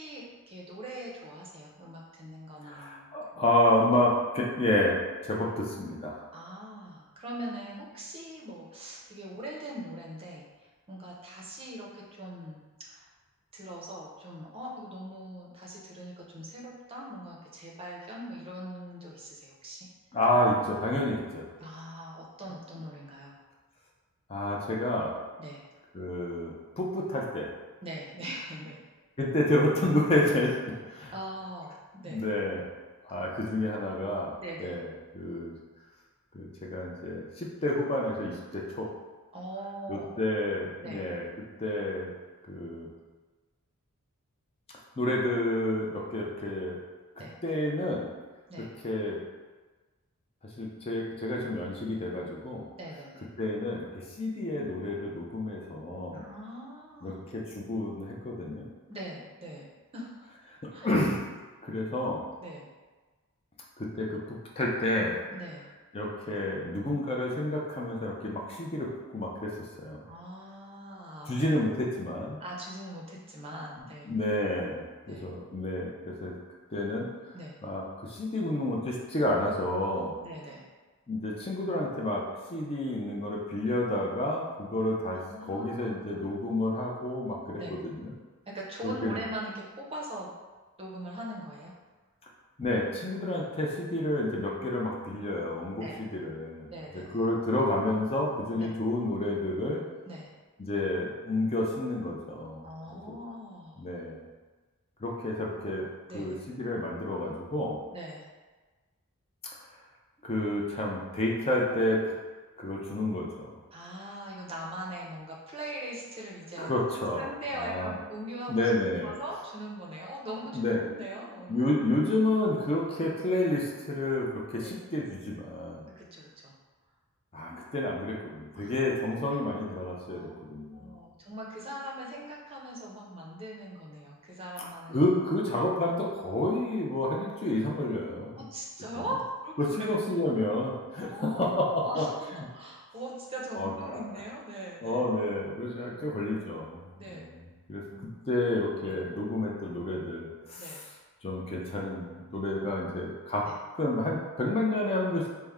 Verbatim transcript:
이렇게 노래 좋아하세요? 음악 듣는 거나 그런 아 음악 그 예 제법 듣습니다. 아 그러면은 혹시 뭐 되게 오래된 노랜데 뭔가 다시 이렇게 좀 들어서 좀 '어 이거 너무 다시 들으니까 좀 새롭다.' 뭔가 이렇게 재발견 뭐 이런 적 있으세요 혹시? 아 있죠. 당연히 있죠. 아 어떤, 어떤 노랜가요? 아 제가 네. 그 풋풋할 때 네. 네 네. 그때 들었던 노래들 아 네. 네. 아 그중에 하나가 네네. 예 그 그 제가 인제 십 대 후반에서 이십 대 초 어 요때 네. 예 그때 그 노래들 몇 개 이렇게 네. 그때는 네. 이렇게 사실 제 제가 좀 연식이 돼 가지고 네네네. 그때는 이렇게 씨디에 노래를 녹음해서 아. 이렇게 주곤 했거든요. 네. 네. 그래서 네. 그때 그 풋풋할 때 네. 이렇게 누군가를 생각하면서 이렇게 막 씨디를 굽고 막 그랬었어요. 아. 주지는 못했지만. 아 주지는 못했지만 네. 네. 네. 그래서 네 그래서 그때는 네. 막 그 씨디 굽는 것도 쉽지가 않아서 네네. 인제 친구들한테 막 씨디 있는 거를 빌려다가 그거를 다시 거기서 아. 인제 녹음을 하고 막 네. 그랬거든요. 그러니까 좋은 그렇게 노래만 이렇게 뽑아서 녹음을 하는 거예요? 네. 친구들한테 씨디를 인제 몇 개를 막 빌려요, 원곡 네. 씨디를. 이제 네네네. 그거를 들어가면서 그중에 네. 좋은 노래들을 네. 이제 옮겨 싣는 거죠. 그래서 아. 네. 그렇게 해서 이렇게 그 네네. 씨디를 만들어 가지고 네. 그 참 데이트할 때 딱 그걸 주는 거죠. 아 이거 나만의 뭔가 플레이리스트를 이제 그렇죠. 아 상대와랑 공유하고 네네. 싶어서 주는 거네요. 어 너무 네. 좋은데요. 어. 요 요즘은 그렇게 플레이리스트를 그렇게 네. 쉽게 주지만 아 그쵸, 그쵸. 아 그때는 안 그랬거든요. 아 되게 네. 정성이 많이 들어갔어야 됐거든요. 어 정말 그 사람을 생각하면서 막 만드는 거네요. 그 사람만의 그 그 작업하는데 거의 뭐 한 일 주일 이상 걸려요. 아 진짜요? 그거는. 그거 그렇게 오래 신경 걸려요? 쓰려면. 어. 어 진짜 어 전공인데요. 네 네. 어 네. 그래서 아 꽤 걸리죠. 네. 네. 그래서 그때 음. 이렇게 네네. 녹음했던 노래들 네. 좀 괜찮은 노래가 인제 네. 가끔 한 백만 년에 한 번씩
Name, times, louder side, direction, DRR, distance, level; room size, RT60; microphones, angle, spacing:
voice 1, 0.0-3.4 6.3-13.1 13.5-19.9 21.6-23.4 25.4-25.7 27.8-28.8 31.1-32.2 34.4-34.8 39.3-40.2 40.8-41.0 47.2-47.4 48.5-48.7 52.8-53.3 56.1-57.2 58.9-60.3 60.7-60.9 62.4-62.7 65.3-65.7 70.0-71.5 72.4-74.1 75.1-75.3 77.3-77.5 80.2-80.7 85.1-86.2 87.5-87.7 88.5-90.3 90.8-91.7 95.8-96.0 96.7-97.2 98.5-98.7 100.1-100.3 102.6-103.8 106.1-106.4 107.9-108.3 113.7-116.7 117.1-118.7 119.0-121.7 124.6-124.8 126.0-126.6 128.5-128.8 129.3-129.4 130.0-130.3 130.7-135.0 138.3-139.9 141.0-142.1 142.5-145.0 145.9-146.1 146.9-147.3 147.9-148.1 148.8-149.1 150.6-150.8 153.4-153.6, right 1 dB, 25° right, -2 dB, 0.6 m, -41 dB
voice 2, 2.7-5.0 5.2-6.3 20.1-21.4 24.3-25.1 25.9-27.5 29.2-31.1 32.1-32.6 33.0-34.3 34.6-34.9 35.1-35.5 36.3-38.9 39.9-41.2 41.6-42.1 42.5-42.9 45.0-46.8 47.4-48.0 48.8-49.2 50.6-52.7 53.4-56.2 57.0-58.7 60.6-61.2 61.6-62.2 63.8-65.1 65.9-70.0 71.3-72.4 74.1-76.3 76.7-77.1 77.6-80.1 81.1-82.2 82.5-85.2 85.5-88.1 88.8-89.1 92.6-96.7 97.1-99.8 100.6-102.6 102.9-103.0 103.8-104.2 105.0-105.9 106.1-107.8 110.2-112.1 112.6-113.5 116.6-117.3 117.5-117.9 118.5-119.1 120.5-120.8 121.5-125.9 127.3-131.0 134.9-138.4 139.0-139.1 139.6-142.0 143.5-144.0 144.8-146.8 147.1-147.3 147.7-147.8 148.3-150.8 151.2-153.5 153.7-155.3, left 1 dB, 25° left, -2 dB, 0.5 m, -30 dB
4.5 x 2.1 x 3.5 m, 1.3 s
head